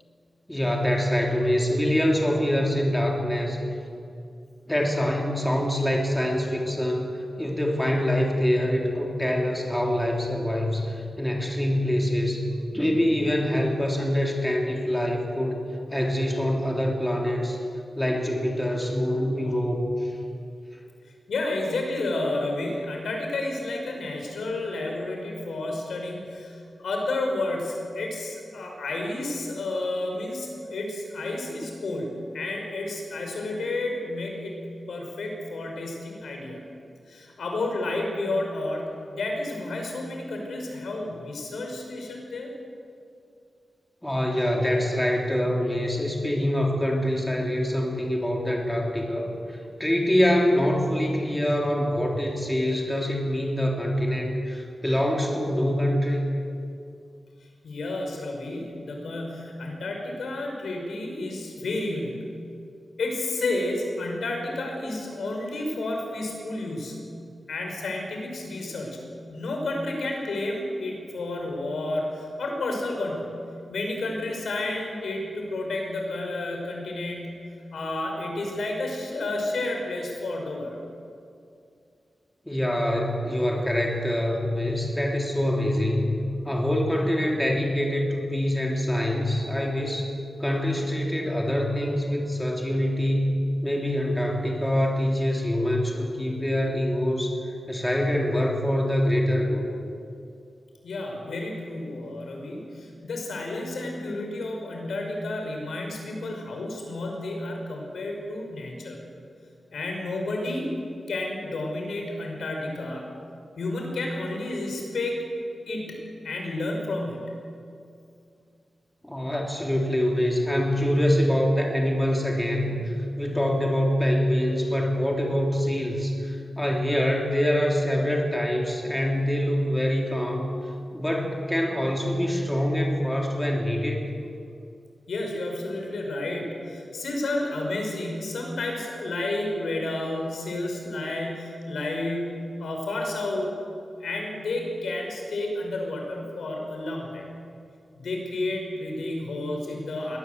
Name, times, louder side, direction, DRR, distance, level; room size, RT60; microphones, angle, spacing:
voice 1, 0.5-3.7 4.7-7.1 7.4-15.6 15.9-17.6 18.0-20.1 44.0-56.2 82.4-86.1 86.4-90.1 90.4-93.3 93.6-97.4 97.7-99.6 119.0-130.5 130.9-134.1, equal, 5° left, 0 dB, 3.3 m, -25 dB
voice 2, 21.3-36.6 37.1-42.5 57.6-62.3 63.0-67.1 67.5-73.4 73.7-77.5 77.7-80.8 100.8-109.0 109.7-110.8 111.1-113.1 113.6-115.2 115.7-117.3 135.1-142.3 142.6-143.6 144.0-147.2 147.9-150.2, left 2 dB, 90° left, 1 dB, 5.5 m, -31 dB
22.5 x 18.5 x 8.2 m, 2.4 s
wide cardioid pair, 145°, 0 cm